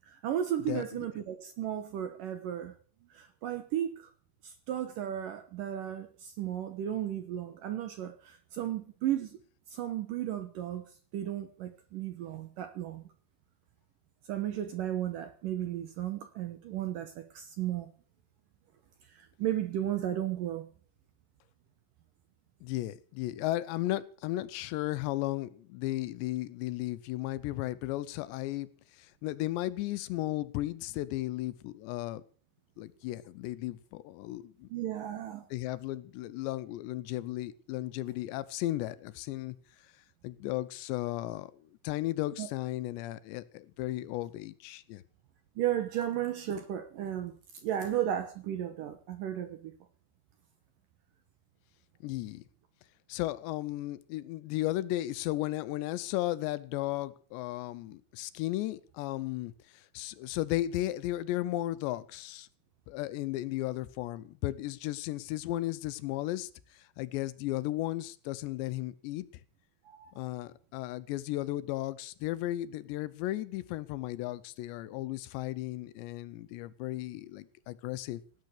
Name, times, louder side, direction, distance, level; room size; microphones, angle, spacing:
voice 1, 0.1-2.8 3.1-4.1 4.4-9.4 9.7-13.1 14.3-17.9 19.1-20.7 34.7-35.5 42.4-42.5 45.6-49.7 69.9-70.1, right 11 dB, 70° right, 2.2 m, -34 dB
voice 2, 0.7-1.1 22.6-32.2 32.8-34.7 35.5-39.6 40.2-45.0 52.0-52.4 53.1-62.5 62.9-69.3 70.2-78.2, left 16 dB, 85° left, 3.0 m, -35 dB
18.0 x 9.4 x 6.6 m
omnidirectional pair, 5.0 m